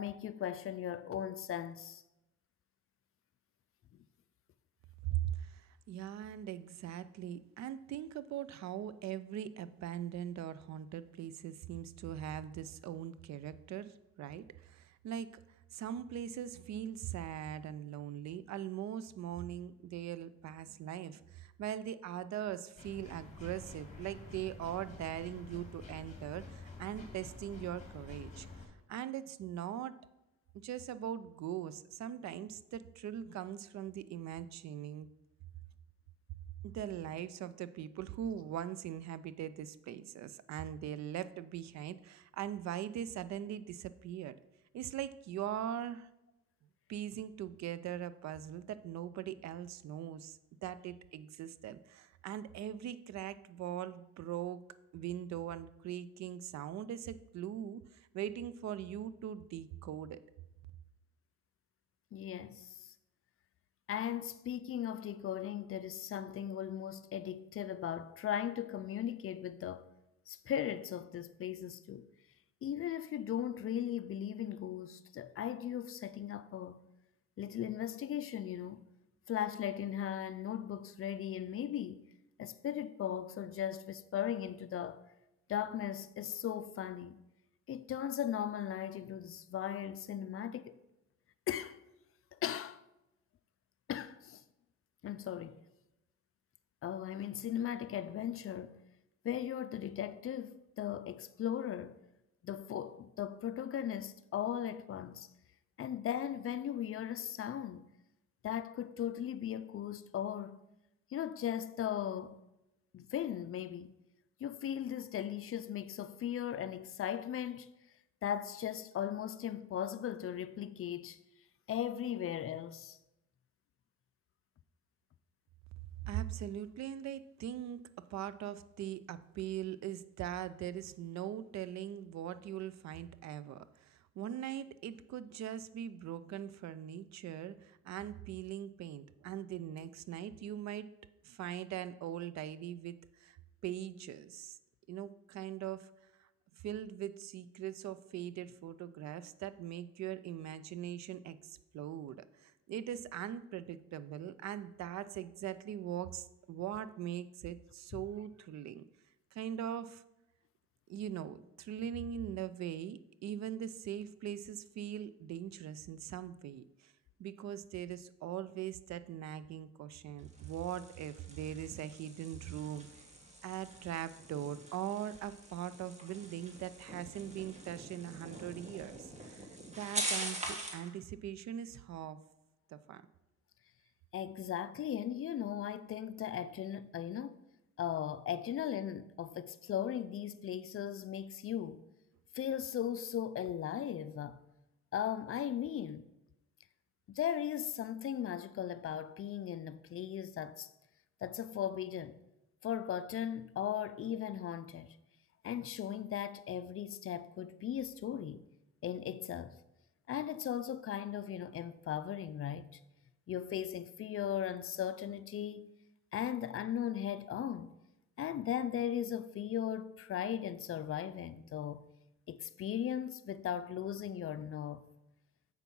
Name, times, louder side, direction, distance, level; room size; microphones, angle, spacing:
voice 1, 0.0-2.0 62.1-62.9 63.9-69.9 70.3-72.1 72.6-76.8 77.4-78.8 79.3-82.0 82.4-85.0 85.5-87.2 87.7-90.8 91.5-91.8 92.3-92.8 93.9-94.4 95.0-95.6 96.8-98.8 99.2-102.0 102.4-105.3 105.8-107.8 108.4-110.6 111.1-112.4 112.9-113.9 114.4-117.7 118.2-121.2 121.7-123.0 184.1-187.4 187.8-191.8 192.3-194.4 194.9-196.0 197.1-200.7 201.2-202.2 202.6-205.0 205.4-208.4 208.8-209.6 210.1-212.8 213.3-215.7 216.1-217.7 218.2-221.8 222.3-224.8, left 10 dB, 45° left, 0.5 m, -38 dB
voice 2, 5.0-15.4 15.7-28.5 28.9-29.9 30.5-35.1 36.6-44.3 44.7-46.1 46.9-54.6 54.9-60.2 126.0-127.8 128.1-140.9 141.2-143.0 143.2-143.4 143.6-144.6 144.9-145.9 146.2-158.8 159.3-160.0 160.9-166.9 167.2-172.9 173.4-179.5 179.8-182.2 182.7-183.1, right 11 dB, 65° right, 0.5 m, -41 dB
sound 1, 22.8-28.7, left 3 dB, 25° left, 2.2 m, -50 dB
sound 2, 170.2-180.9, right 1 dB, 20° right, 1.7 m, -44 dB
7.2 x 5.9 x 5.3 m
cardioid pair, 90°, 30 cm